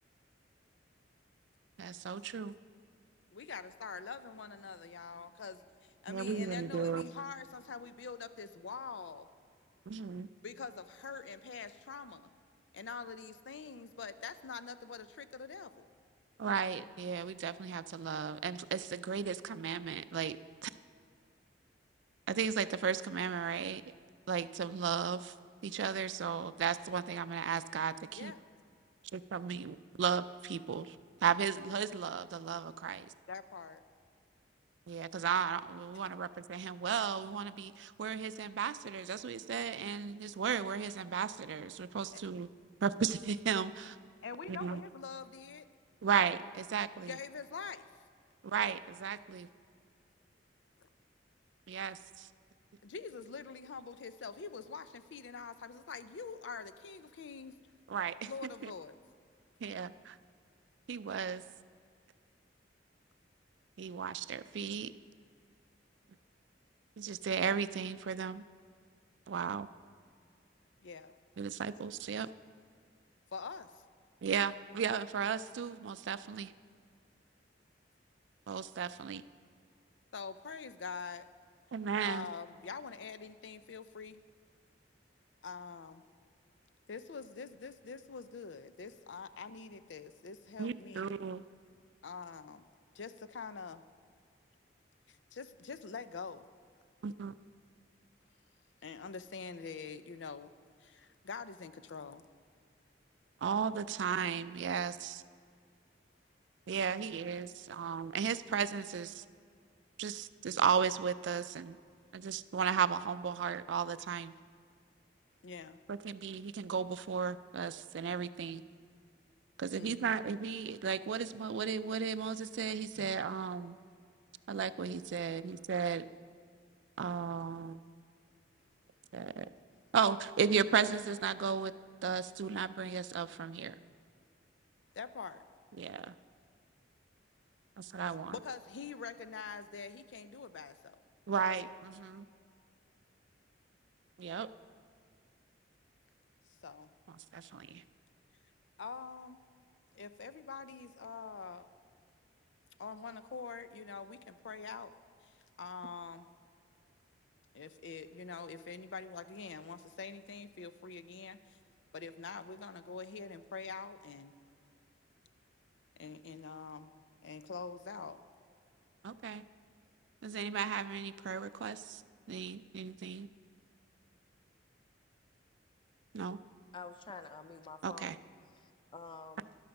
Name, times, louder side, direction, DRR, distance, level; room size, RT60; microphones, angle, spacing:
voice 1, 1.8-2.5 6.1-7.0 9.9-10.3 16.4-20.4 20.6-20.7 22.3-23.8 24.3-25.3 25.6-28.3 29.1-33.1 34.9-42.5 42.8-44.0 44.5-44.8 46.0-47.2 48.4-49.5 51.7-52.3 57.9-58.7 59.6-60.2 60.9-61.4 63.8-64.9 67.0-68.4 69.3-69.7 71.4-72.3 74.2-76.5 78.5-79.2 81.7-82.3 90.6-91.4 97.0-97.3 103.4-105.2 106.7-109.2 110.0-111.8 112.1-114.3 115.9-118.6 119.6-123.8 124.5-126.1 127.0-127.8 129.1-129.5 129.9-131.7 132.0-133.7 135.8-136.1 137.8-138.4 141.3-142.3 144.2-144.5 147.2-147.8 169.0-169.4 170.2-172.0 172.3-173.3 176.1-176.4 177.8-178.2, right 6 dB, 80° right, 15 dB, 0.4 m, -35 dB
voice 2, 3.3-9.3 10.4-12.3 12.7-15.9 28.1-28.4 33.3-33.8 42.1-42.2 44.2-45.7 47.1-47.9 52.8-57.5 58.2-58.9 70.8-71.2 73.3-73.7 80.1-81.3 82.0-84.2 85.4-86.0 86.9-91.1 92.0-92.7 92.9-93.8 95.1-96.5 98.8-100.5 100.8-102.3 107.0-107.1 115.4-115.8 119.7-120.1 123.0-123.1 134.9-135.4 138.3-141.0 146.6-146.9 148.8-149.4 149.9-151.7 152.8-156.3 157.5-161.6 161.9-164.3 166.0-166.9 167.2-168.2, left 5 dB, 85° left, 13 dB, 0.5 m, -45 dB
voice 3, 176.7-178.2 178.5-179.5, left 4 dB, 25° left, 11 dB, 0.5 m, -49 dB
12.5 x 11.5 x 5.3 m, 2.3 s
head